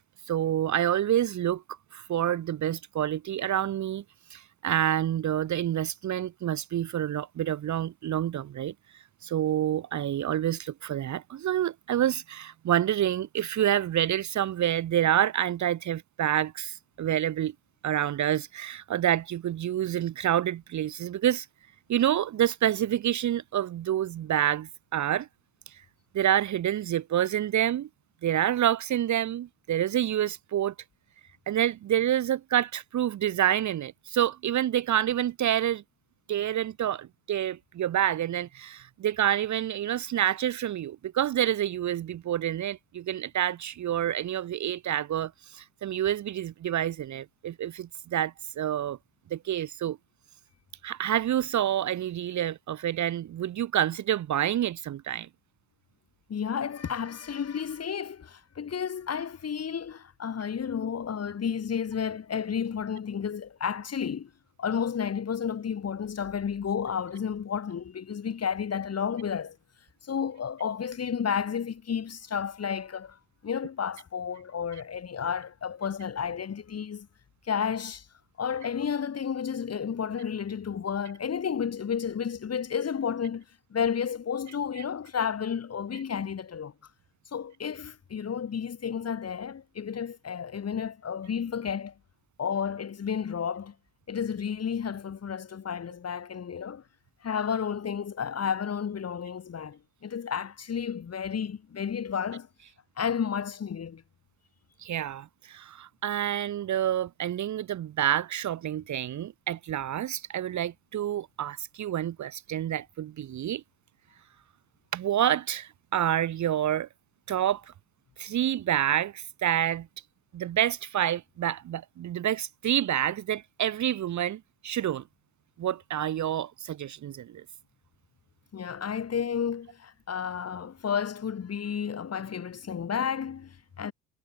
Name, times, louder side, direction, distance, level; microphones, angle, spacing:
voice 1, 0.3-1.6 1.9-4.0 4.3-8.7 9.2-17.5 17.8-21.5 21.9-25.3 25.7-25.8 26.1-27.9 28.2-30.7 31.5-35.8 36.3-49.0 49.3-50.0 50.8-55.3 104.8-113.6 114.9-116.9 117.3-117.7 118.2-119.9 120.3-125.0 125.6-127.4, right 11 dB, 40° right, 1.4 m, -28 dB
voice 2, 56.3-64.3 64.6-69.6 70.0-77.1 77.5-78.1 78.4-83.4 83.7-86.7 87.3-91.9 92.4-93.7 94.1-96.8 97.2-102.5 103.0-104.0 128.5-133.9, left 7 dB, 35° left, 5.5 m, -32 dB
hypercardioid pair, 70°, 43 cm